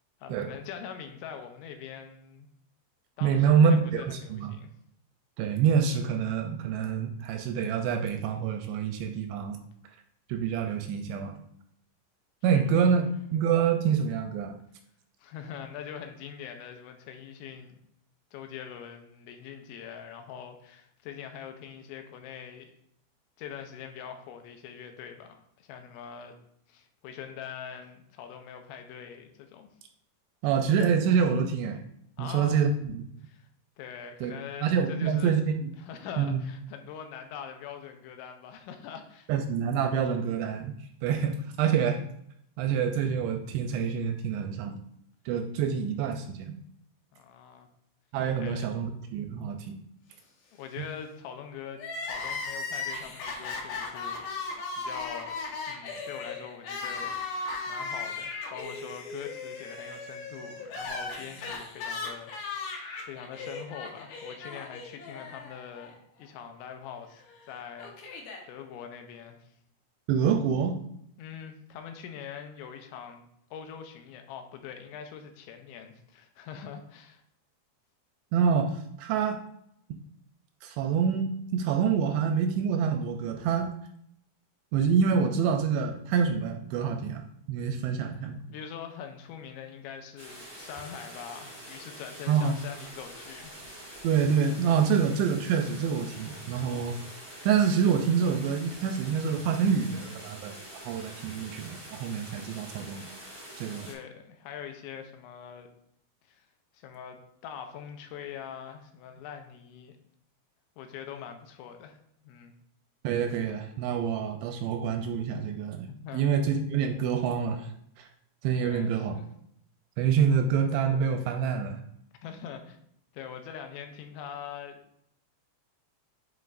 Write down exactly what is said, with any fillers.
啊，可对，能家乡饼在我们那边没当没有那么时还不是很流行嘛。流行。对，面食可能可能还是得要在北方或者说一些地方就比较流行一些嘛。那你歌呢？你歌听什么样的歌啊？那就很经典的什么陈奕迅、周杰伦、林俊杰，然后最近还有听一些国内这段时间比较火的一些乐队吧，像什么回春丹、草东没有派对这种哦，其实哎，这些我都听哎。你说这些，啊。对，可对，而且能我看最这就是近，嗯，很多南大的标准歌单吧。确实南大标准歌单，对，而且而且最近我听陈奕迅听的很上头，就最近一段时间，啊，他有很多小对，众歌曲很好听。我觉得草东歌、草东没有派对上面的歌确实是比较，嗯，对我来说我觉得蛮好的，包括说歌词写的很有深度，然后编曲也非常的非常的深厚吧。我去年还去听了他们的一场 live house，在德国那边。德国，嗯，他们去年有一场欧洲巡演，哦，不对，应该说是前年。然后他草东草东我好像没听过他很多歌，他我是因为我知道这个他有什么歌好听啊？你可以分享一下吗？比如说很出名的应该是《山海》吧，于是转身向哦，山林走去。对对，哦，这个这个确实这个我听过，然后但是其实我听这首歌一开始应该是华晨宇的那个版本，然后我再听进去的，我后面才知道草东这个。对，还有一些什么什么大风吹啊，什么烂泥，我觉得都蛮不错的。嗯。可以的可以的，那我到时候关注一下这个，因为最近有点歌荒了，最近有点歌荒，确实。陈奕迅的歌单都被我翻烂了。对，我这两天听他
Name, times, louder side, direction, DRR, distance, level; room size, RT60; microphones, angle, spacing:
voice 1, 0.2-2.5 3.2-4.7 12.5-13.1 15.2-17.8 18.3-22.7 23.4-26.4 26.7-29.7 32.2-32.7 33.2-33.5 33.8-35.3 35.8-39.3 47.1-47.7 48.4-48.7 50.6-54.3 54.7-55.3 55.7-69.5 71.2-73.3 73.5-77.2 88.5-93.7 103.8-105.7 106.2-106.5 106.7-110.0 110.8-112.0 112.2-112.5 115.9-116.3 118.6-119.3 122.2-122.8 123.1-124.8, left 8 dB, 90° left, 5 dB, 3.0 m, -43 dB
voice 2, 3.2-4.5 5.4-9.6 10.3-11.3 12.4-14.6 30.4-31.8 32.2-33.0 34.2-34.3 34.6-35.7 36.2-36.4 39.3-40.7 41.0-42.0 42.6-44.8 45.3-46.5 48.1-49.8 50.8-50.9 70.1-70.8 78.3-79.4 80.6-83.7 84.7-88.4 92.3-92.5 94.0-97.0 97.4-100.6 100.9-103.1 103.6-103.9 113.0-115.9 116.1-117.7 118.0-118.1 118.4-119.2 120.0-121.8, right 7 dB, 85° right, 5 dB, 2.5 m, -26 dB
Crying sobbing, 51.8-65.9 66.2-66.3 67.3-68.4, left 4 dB, 75° left, 2.0 m, -37 dB
sound 1, 90.2-103.9, right 1 dB, 30° right, 1.2 m, -46 dB
7.8 x 5.3 x 2.5 m, 0.72 s
omnidirectional pair, 5.2 m